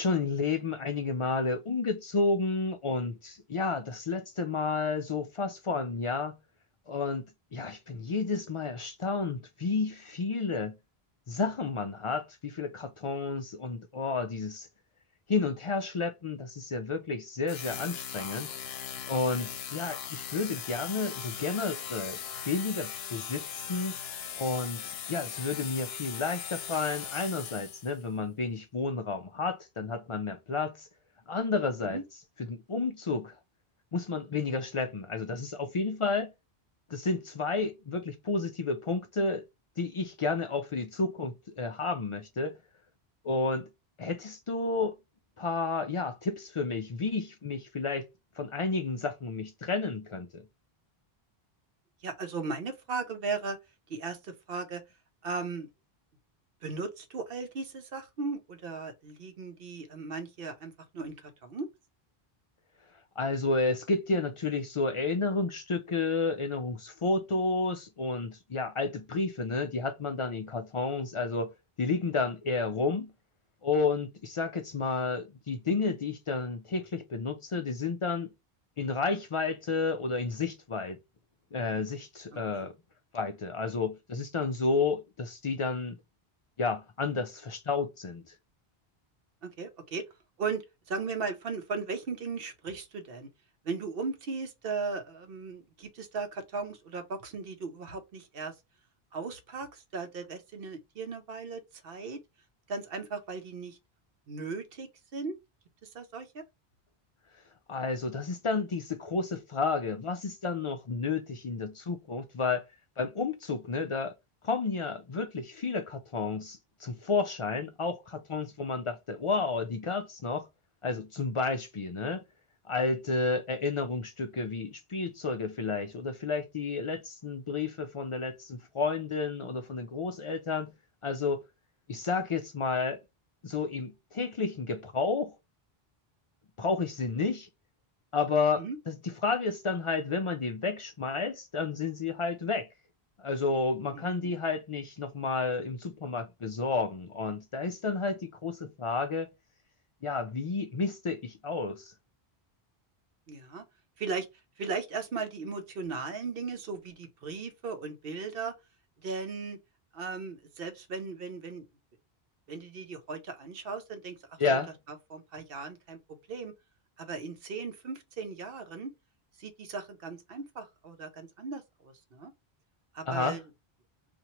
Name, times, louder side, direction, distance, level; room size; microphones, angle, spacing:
voice 1, 0.0-6.4 6.9-7.2 7.5-10.8 11.3-14.7 15.3-18.5 19.1-24.0 24.4-30.9 31.3-32.0 32.5-33.3 33.9-36.3 36.9-39.4 39.8-42.6 43.2-43.7 44.0-44.9 45.4-48.1 48.4-50.4 63.2-73.1 73.6-78.3 78.8-81.0 81.5-82.7 83.1-86.0 86.6-88.2 107.7-112.6 113.0-114.1 114.4-120.5 120.8-122.2 122.7-130.7 131.0-131.4 131.9-133.0 133.4-135.4 136.6-137.5 138.1-142.7 143.2-149.3 150.0-151.9 164.4-164.7 173.1-173.4, left 4 dB, 55° left, 0.3 m, -31 dB
sound 1, 17.5-28.0, left 8 dB, 80° left, 0.8 m, -39 dB
voice 2, 52.0-53.6 53.9-54.8 55.2-55.7 56.6-61.7 82.3-82.7 89.4-90.0 90.4-93.3 93.6-98.5 99.1-102.2 102.7-103.8 104.3-105.3 105.8-106.4 138.6-138.8 143.9-144.4 153.3-153.6 154.0-154.3 154.6-158.5 159.0-159.6 159.9-161.6 162.5-164.6 165.1-166.5 167.0-168.9 169.4-172.3 172.9-173.4, right 4 dB, 65° right, 0.9 m, -37 dB
2.8 x 2.6 x 4.1 m
omnidirectional pair, 1.0 m